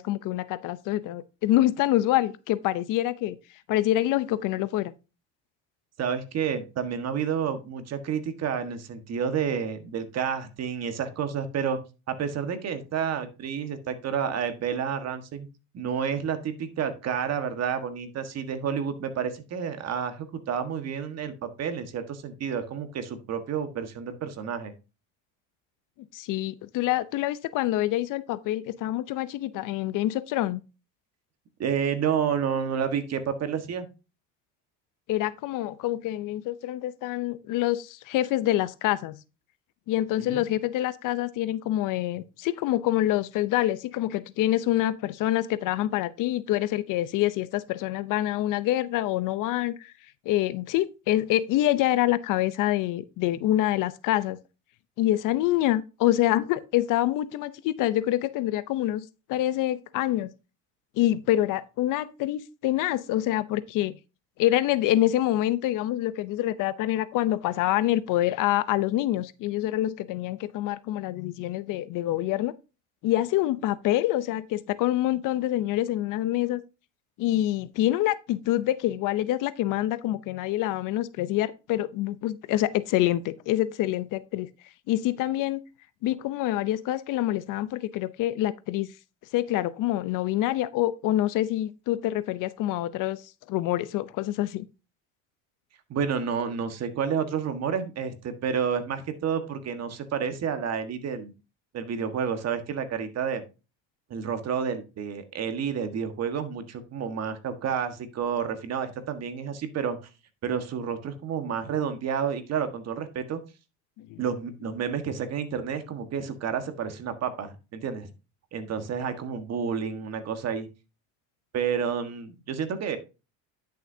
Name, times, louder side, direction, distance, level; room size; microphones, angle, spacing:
voice 1, 0.0-3.4 3.7-4.9 26.1-30.6 35.1-39.2 39.9-49.9 50.3-54.4 55.0-60.3 61.0-63.9 64.4-72.5 73.0-76.6 77.2-84.5 84.9-85.6 86.0-88.9 89.3-93.2 93.5-94.7 114.0-114.2, left 14 dB, 55° left, 0.7 m, -26 dB
voice 2, 6.0-11.8 12.1-15.5 15.7-24.7 31.6-33.9 40.2-40.4 95.9-101.3 101.7-103.4 104.1-110.0 110.4-113.4 114.2-118.1 118.5-120.7 121.5-123.0, right 7 dB, 45° right, 1.5 m, -30 dB
10.5 x 6.5 x 2.7 m
supercardioid pair, 105°, 37 cm